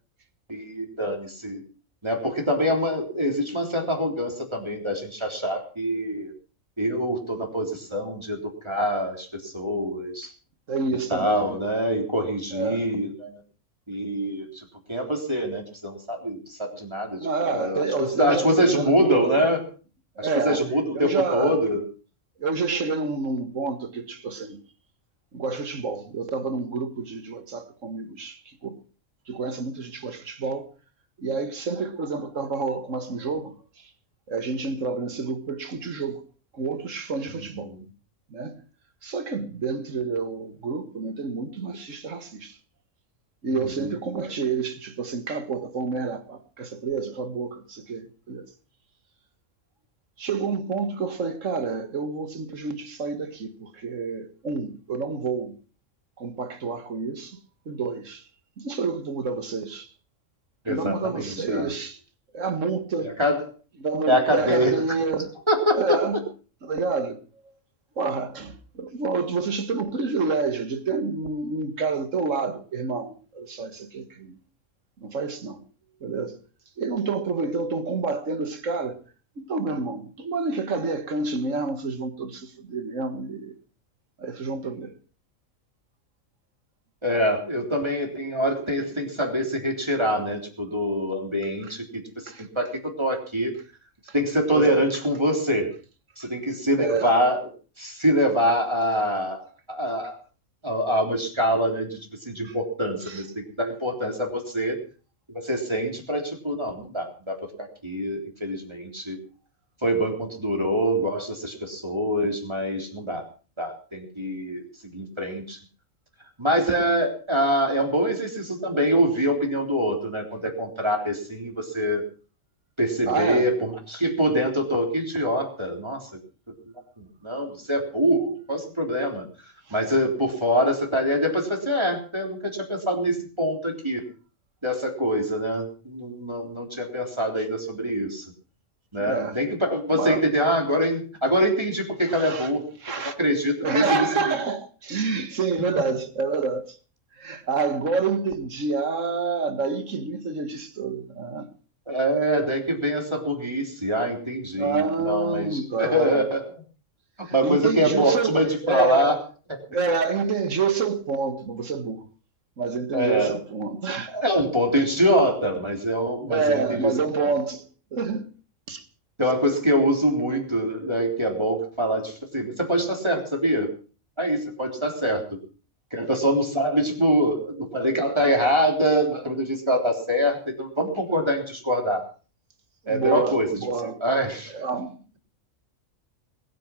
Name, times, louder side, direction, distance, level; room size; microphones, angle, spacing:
voice 1, 0.5-1.6 2.0-6.3 6.8-10.3 11.1-13.4 13.9-19.6 20.2-21.8 37.7-37.8 43.5-44.0 60.7-61.7 63.2-63.4 64.1-64.8 65.5-66.0 87.0-93.5 94.1-95.7 96.2-97.5 97.8-100.2 100.6-104.8 105.3-109.2 109.8-113.3 113.6-115.6 116.4-122.0 122.8-126.1 127.0-129.3 129.7-134.0 134.6-138.3 138.9-142.7 143.0-144.3 151.9-156.4 157.2-159.2 162.9-163.4 164.1-167.3 169.2-173.7 174.2-175.4 175.9-182.0 182.9-183.5 184.0-184.5, equal, 20° right, 3.7 m, -24 dB
voice 2, 10.7-11.6 12.5-12.9 17.2-19.5 20.2-20.6 20.9-21.6 22.4-24.6 25.3-28.8 29.3-30.7 31.2-33.9 34.3-36.2 36.5-37.7 38.3-38.6 39.0-42.6 43.4-48.5 50.2-55.6 56.2-57.4 57.7-58.2 58.6-59.9 60.7-62.0 62.3-63.2 63.8-65.3 65.7-66.2 66.6-67.2 68.0-74.4 75.0-75.6 76.0-76.4 76.8-79.0 79.4-83.5 84.2-85.0 91.6-91.8 92.3-92.5 94.5-94.8 96.8-97.2 102.4-102.6 103.1-103.2 123.1-123.5 129.7-129.8 137.4-137.5 139.0-139.4 140.0-140.2 142.1-142.5 142.8-143.1 143.6-146.8 147.2-151.5 154.6-156.2 157.2-159.2 159.7-162.1 162.6-164.2 166.3-167.6 167.9-168.3 168.7-168.9 182.8-184.0 184.5-185.2, right 4 dB, 65° right, 2.1 m, -28 dB
21.0 x 10.0 x 6.0 m
omnidirectional pair, 1.4 m